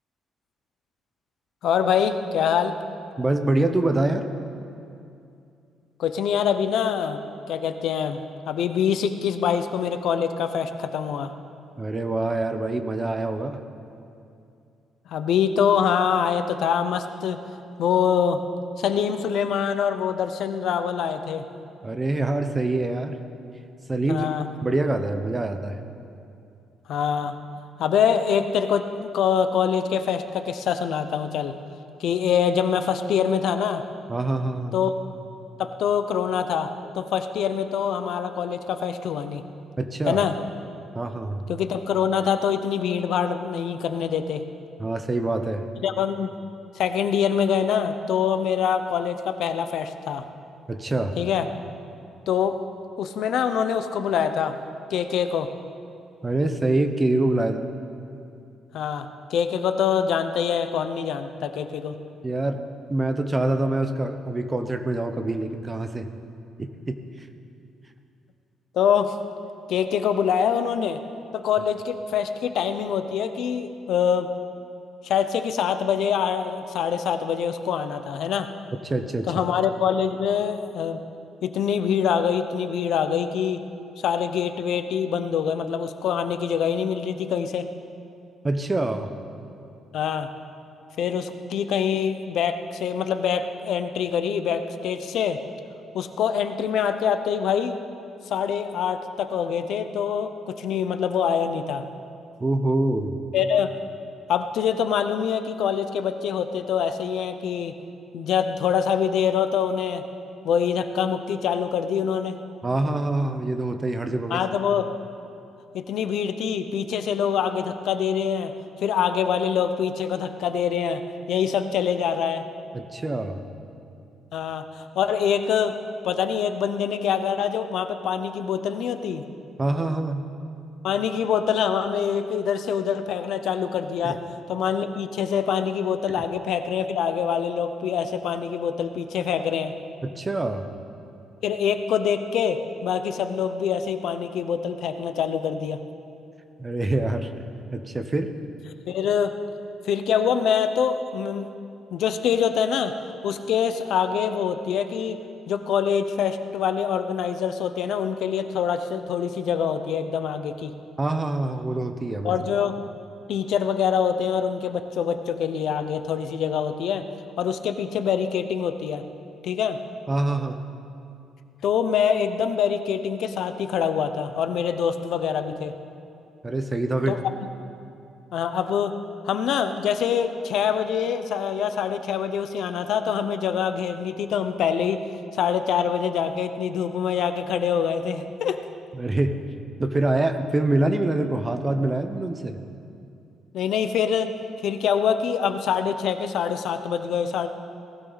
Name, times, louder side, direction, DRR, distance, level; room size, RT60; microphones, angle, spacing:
voice 1, 1.6-2.8 6.0-7.2 7.5-8.2 8.5-11.3 15.1-17.4 17.8-18.4 18.8-21.4 24.1-24.5 26.9-27.4 27.8-31.6 32.0-33.8 34.7-34.9 35.6-39.4 40.1-40.3 41.5-44.4 45.8-46.3 46.8-50.3 51.2-51.5 52.3-52.6 53.0-54.6 54.9-55.5 58.7-61.9 68.7-69.2 69.7-71.0 71.3-74.3 75.0-78.5 79.3-81.0 81.4-83.7 84.0-87.7 89.9-90.3 91.0-95.4 95.9-97.8 98.3-101.9 103.3-103.7 104.3-107.8 108.1-110.0 110.4-112.4 114.3-114.9 115.7-118.5 118.8-121.0 121.3-122.5 124.3-129.2 130.8-134.2 134.5-139.7 141.4-145.8 148.9-149.3 149.8-151.5 151.9-152.9 153.2-155.2 155.5-160.7 162.2-162.8 163.3-167.1 167.4-169.0 169.4-169.8 171.6-175.8 177.1-177.2 178.3-179.0 179.3-185.0 185.3-188.6 193.5-194.3 194.6-197.5, left 8 dB, 70° left, 9 dB, 0.8 m, -25 dB
voice 2, 3.2-4.3 11.8-13.6 21.8-23.2 23.9-24.3 24.6-25.8 34.1-34.8 39.8-40.2 40.9-41.4 44.8-45.7 50.7-51.2 56.2-57.7 62.2-62.6 62.9-66.1 66.6-67.3 78.8-79.3 88.4-89.1 102.4-103.1 112.6-114.4 122.7-123.4 129.6-130.2 134.0-134.2 140.0-140.7 146.6-147.5 147.7-148.3 161.0-162.3 170.1-170.6 176.4-177.2 188.9-189.4 189.8-192.6, right 2 dB, 15° right, 7 dB, 0.8 m, -25 dB
19.0 x 15.5 x 4.1 m, 2.5 s
cardioid pair, 160°, 0 cm